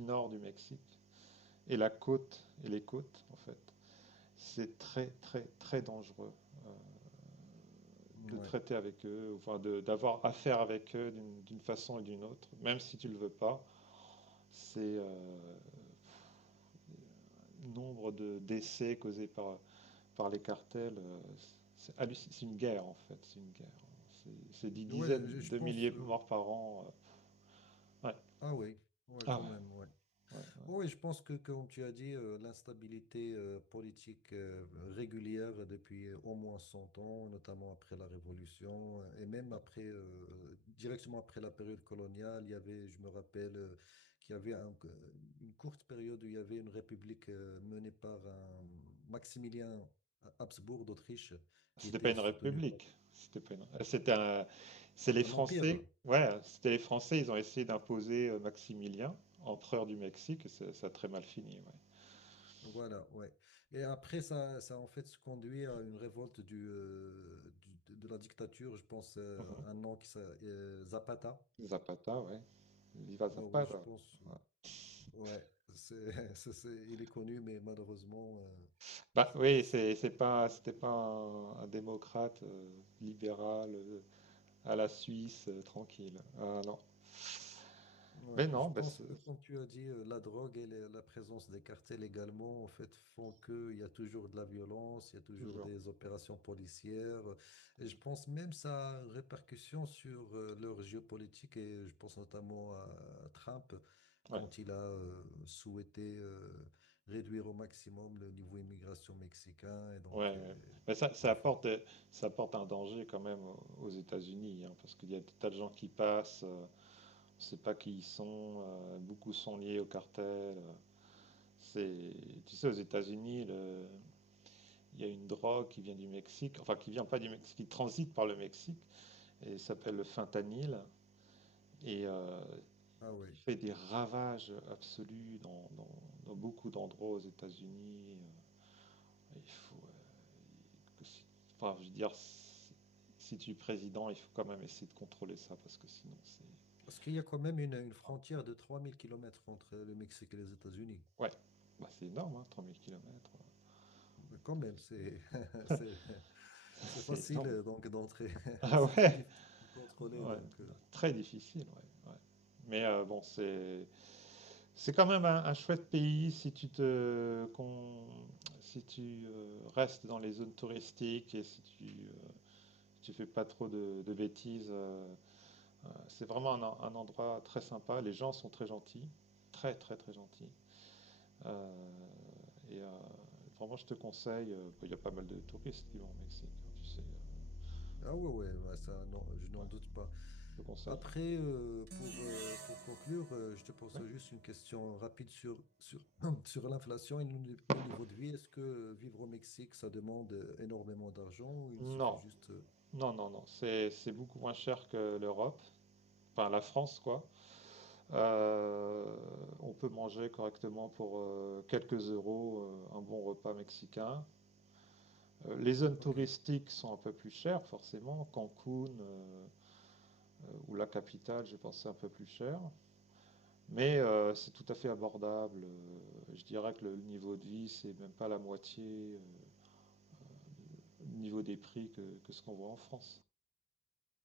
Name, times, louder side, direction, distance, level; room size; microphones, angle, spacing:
voice 1, 0.0-3.6 3.8-8.0 8.3-16.5 16.9-17.2 17.5-27.2 27.5-28.2 29.3-29.5 30.3-30.7 51.8-52.7 53.2-55.8 56.1-61.6 61.9-62.8 69.5-69.6 71.6-72.4 72.9-73.8 74.6-75.4 78.8-86.8 87.0-89.1 95.4-95.7 104.3-104.4 110.1-110.6 110.9-124.1 124.4-130.9 131.3-131.4 131.8-132.6 133.5-139.0 139.3-140.2 141.0-141.2 141.6-142.7 143.2-146.6 147.0-147.1 151.2-151.3 151.8-153.2 153.7-154.1 156.7-157.5 158.6-159.1 159.7-162.2 162.6-179.1 179.5-186.4 186.8-187.2 187.6-187.9 189.6-189.7 190.6-191.0 193.9-194.0 197.7-198.0 201.8-202.2 202.9-205.7 206.4-214.2 214.7-222.7 223.1-223.4 223.7-229.8 230.2-233.2, right 3 dB, 35° right, 0.4 m, -40 dB
voice 2, 8.1-8.5 24.7-26.2 28.4-28.8 29.1-29.9 30.3-49.9 50.2-52.1 52.4-52.8 55.2-55.8 62.6-71.4 73.3-74.4 75.1-78.7 88.1-89.0 89.3-110.6 111.2-111.3 133.0-133.4 146.9-151.0 154.2-158.8 159.0-159.2 159.7-160.7 188.0-190.6 190.8-202.7 216.2-216.3, left 4 dB, 60° left, 0.5 m, -47 dB
sound 1, 184.7-192.5, left 2 dB, 90° left, 1.1 m, -48 dB
sound 2, 191.9-195.1, right 4 dB, 55° right, 0.9 m, -52 dB
13.5 x 10.0 x 2.3 m
head